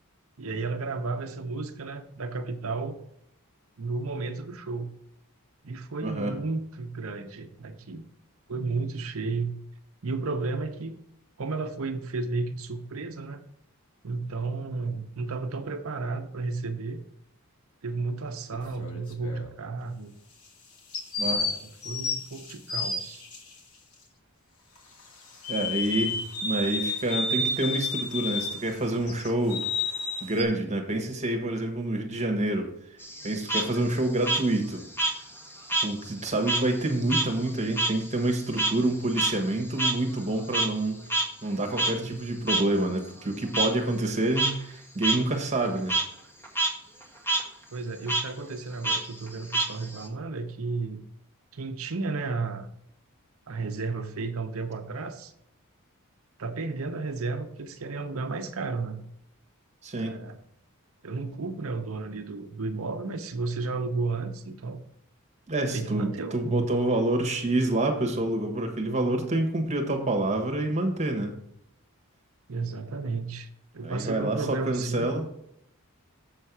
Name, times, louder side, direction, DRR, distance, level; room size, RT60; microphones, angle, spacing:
voice 1, 0.4-3.0 3.8-4.9 5.6-8.0 8.5-9.5 10.0-10.9 11.4-13.4 14.0-17.0 17.8-20.1 21.2-23.2 42.0-42.4 47.7-51.0 51.5-52.7 53.5-55.3 56.4-59.0 59.9-60.4 61.0-64.8 65.7-66.6 72.5-73.5 73.7-75.1, right 3 dB, 65° right, 6 dB, 0.8 m, -33 dB
voice 2, 6.0-6.4 21.2-21.5 25.5-29.7 30.2-32.7 33.2-34.8 35.8-41.0 41.4-45.9 59.8-60.2 65.5-71.4 73.8-75.2, right 1 dB, 30° right, 4 dB, 1.4 m, -27 dB
sound 1, 18.5-19.5 20.9-23.4 25.4-28.7 29.1-30.4, left 3 dB, 75° left, 2.0 m, -30 dB
Frog, 33.0-35.9 36.2-40.9 41.1-41.2 41.8-41.9 42.5-42.6 43.5-43.7 44.2-44.5 45.0-45.2 45.5-46.0 46.4-46.7 47.0-47.4 48.1-48.2 48.8-50.1, right 2 dB, 10° left, 1.5 m, -27 dB
7.5 x 5.6 x 6.0 m, 0.74 s
head